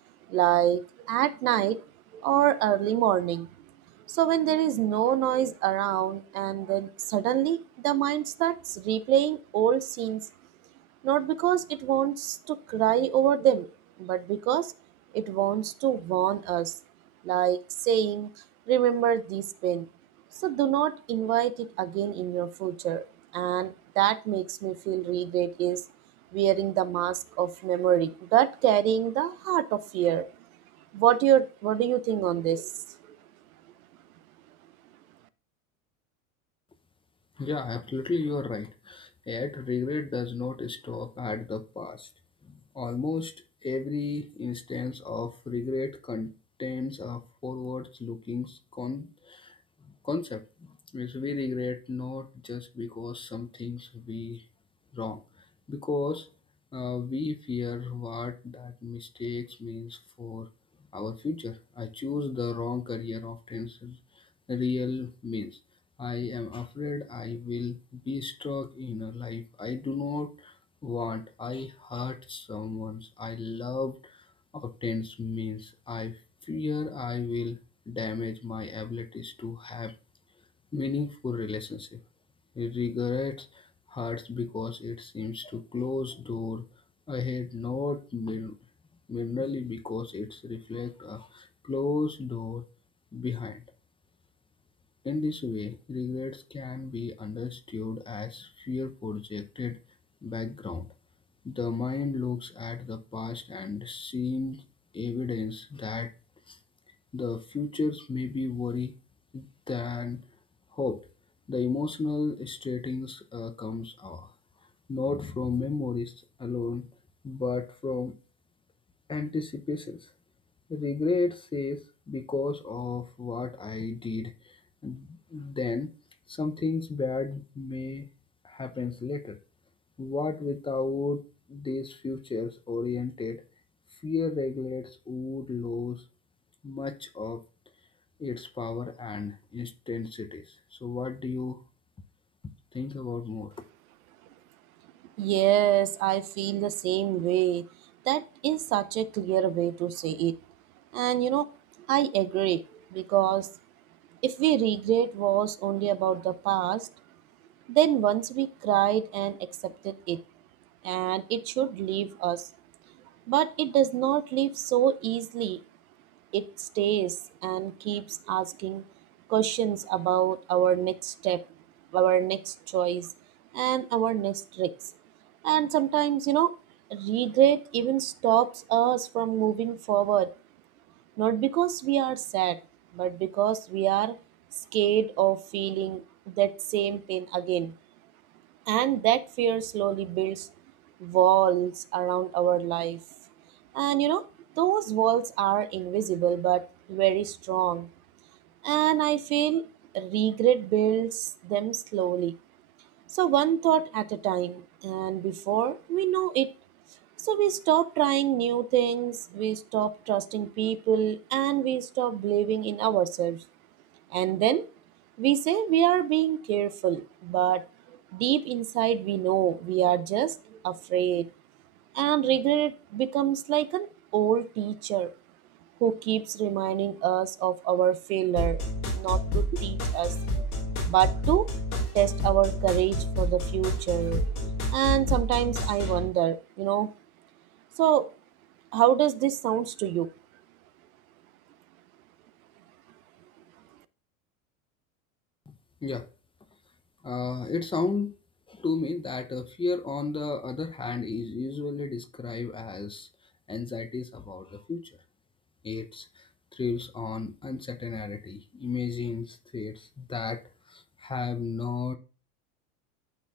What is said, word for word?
like at night or early morning. So when there is no noise around, and then suddenly the mind starts replaying old scenes, not because it wants to cry over them, but because it wants to warn us, like saying, remember this pain. So do not invite it again in your future. And that makes me feel regret is wearing the mask of memory, but carrying the heart of fear. What you what do you think on this? Yeah, absolutely, you are right. Yet, regret does not stop at the past. Almost every instance of regret contains a forward looking con- concept. Means we regret not just because some things we wrong, because uh, we fear what that mistakes means for our future. I choose the wrong career often real means I am afraid I will be stuck in a life I do not want. I hurt someone I loved often means I fear I will damage my abilities to have meaningful relationship. It regrets hurts because it seems to close door ahead, not mer- merely because it reflects a closed door behind. In this way, regrets can be understood as fear projected background. The mind looks at the past and sees evidence that the future may be worry than hope. The emotional statings uh, comes out not from memories alone, but from anticipations. Regret says because of what I did then something bad may happen later. What without these futures oriented fear regulates would lose much of its power and intensities. So what do you think about more? Yes, I feel the same way. That is such a clear way to say it. And you know, I agree because if we regret was only about the past, then once we cried and accepted it, and it should leave us. But it does not leave so easily. It stays and keeps asking questions about our next step, our next choice, and our next tricks. And sometimes, you know, regret even stops us from moving forward, not because we are sad, but because we are scared of feeling that same pain again. And that fear slowly builds walls around our life. And you know, those walls are invisible but very strong. And I feel regret builds them slowly. So, one thought at a time, and before we know it, so we stop trying new things, we stop trusting people, and we stop believing in ourselves. And then we say we are being careful, but deep inside we know we are just afraid. And regret becomes like an old teacher who keeps reminding us of our failure, not to teach us, but to test our courage for the future. And sometimes I wonder, you know, so how does this sounds to you? Yeah, uh, it sounds to me that uh, fear, on the other hand, is usually described as anxieties about the future. It thrives on uncertainty, imagines threats that have not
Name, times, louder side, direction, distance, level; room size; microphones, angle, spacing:
voice 1, 0.3-0.8 1.1-1.8 2.1-3.5 4.1-7.6 7.8-10.2 11.0-13.7 14.0-14.7 15.1-16.7 17.2-18.3 18.7-19.9 20.4-23.0 23.3-25.8 26.3-30.3 30.9-32.7 145.2-147.7 148.1-150.3 150.9-151.5 151.9-152.6 152.9-153.5 154.2-156.9 157.7-159.4 159.6-160.2 160.8-162.5 163.3-165.6 166.3-167.2 167.4-168.8 169.3-171.4 171.9-173.1 173.5-174.7 175.4-176.5 176.9-180.3 181.2-182.6 182.9-184.1 184.7-187.7 188.7-190.5 191.0-193.0 193.7-194.2 194.6-196.6 196.9-197.9 198.6-199.6 199.9-202.3 203.1-206.5 207.2-213.4 214.1-214.6 215.2-217.6 218.1-221.3 221.9-225.1 225.8-228.6 228.9-230.1 230.8-231.5 231.9-234.3 234.7-236.9 237.8-238.1 238.7-240.1, right 12 dB, 75° right, 0.8 m, -25 dB
voice 2, 37.4-42.1 42.5-43.3 43.6-46.3 46.6-49.6 50.0-54.4 54.9-55.2 55.7-56.3 56.7-60.5 60.9-65.6 66.0-70.5 70.8-74.3 74.5-77.6 77.9-79.9 80.7-82.0 82.5-86.6 87.1-88.6 89.1-92.6 93.1-93.6 95.0-99.8 100.2-100.9 101.4-104.6 104.9-106.1 106.5-106.6 107.1-108.9 109.3-110.2 110.7-111.0 111.5-114.3 114.9-116.9 117.2-118.1 119.1-120.1 120.7-125.9 126.3-128.1 128.4-129.4 130.0-131.2 131.5-133.4 133.9-136.0 136.6-137.4 138.2-141.6 142.7-143.6 245.8-246.1 247.0-248.1 248.5-253.1 253.5-254.9 255.6-262.0, left 4 dB, 10° left, 0.6 m, -33 dB
sound 1, 228.4-236.0, left 1 dB, 90° left, 3.3 m, -29 dB
12.0 x 4.2 x 2.4 m
hypercardioid pair, 105°, 43 cm